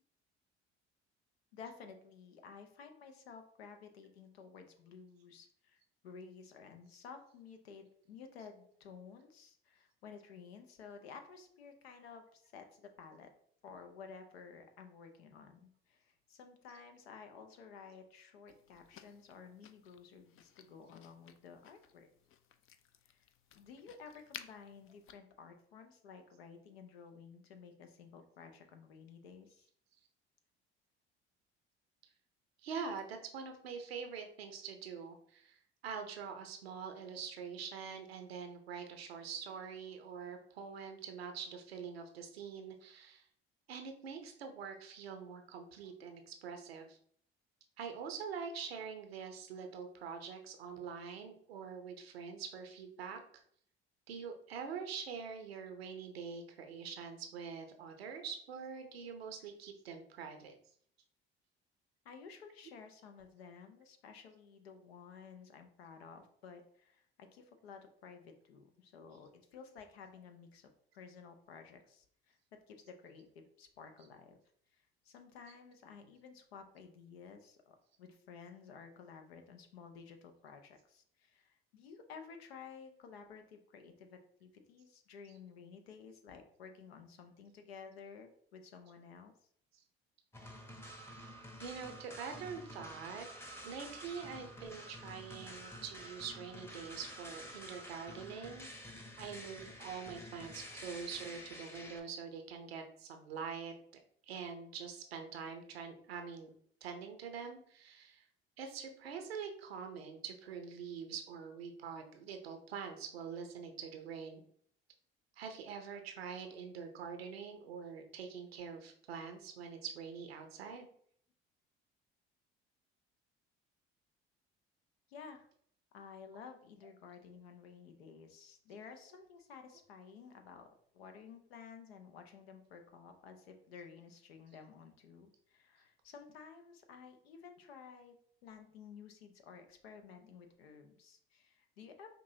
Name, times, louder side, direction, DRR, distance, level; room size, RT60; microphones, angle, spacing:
voice 1, 1.5-13.3 13.6-22.1 23.0-23.3 23.5-29.7 62.0-74.4 74.7-89.3 94.2-94.4 125.1-125.5 125.9-130.7 130.9-138.2 138.4-142.1, left 6 dB, 85° left, 6 dB, 0.6 m, -54 dB
eating cheese and crackers carolyn, 18.5-25.2, left 9 dB, 45° left, 0.4 m, -57 dB
voice 2, 32.6-43.3 43.7-47.0 47.8-53.2 54.1-60.5 91.6-93.3 93.6-98.7 99.2-103.7 104.3-106.5 106.8-108.3 108.6-114.4 115.4-120.9, right 6 dB, 90° right, 5 dB, 0.6 m, -45 dB
sound 1, 90.3-102.0, equal, 10° left, 0.8 m, -50 dB
5.2 x 2.6 x 2.7 m, 0.62 s
hypercardioid pair, 60°, 30 cm